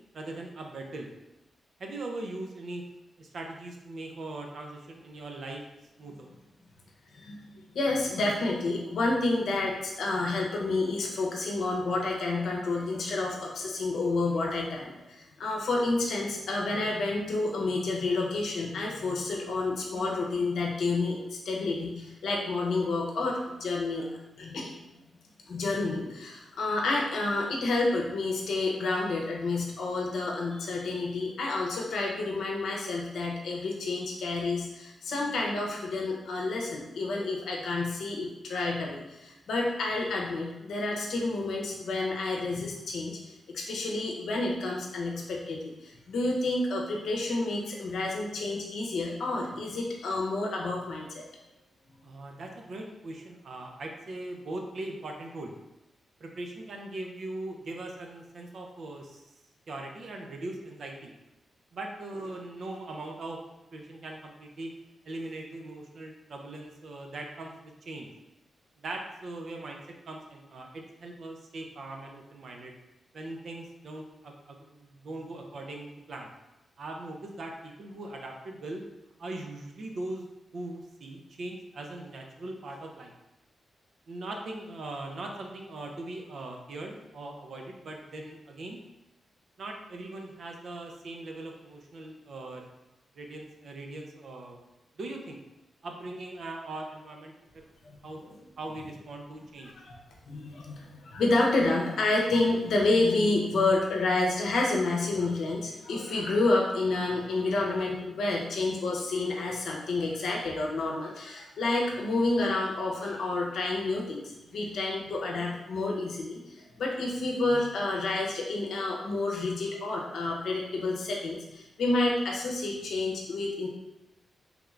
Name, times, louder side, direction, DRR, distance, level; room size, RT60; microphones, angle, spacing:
voice 1, 0.1-1.1 1.8-2.8 3.2-5.6 6.0-6.3 52.0-55.5 56.2-59.2 59.7-61.1 61.7-63.4 63.7-64.7 65.0-68.1 68.8-69.8 70.1-72.7 73.1-76.3 76.8-78.8 79.2-80.3 80.5-83.1 84.1-88.8 89.6-92.7 93.2-94.6 95.0-95.4 95.8-97.3 98.0-98.3 98.6-99.7 114.5-114.8, right 2 dB, 60° right, 2 dB, 0.4 m, -40 dB
voice 2, 7.7-24.1 24.4-24.7 25.5-51.2 99.6-100.0 100.3-123.7, left 2 dB, 80° left, -1 dB, 0.7 m, -29 dB
3.3 x 3.1 x 2.4 m, 0.96 s
cardioid pair, 105°, 0 cm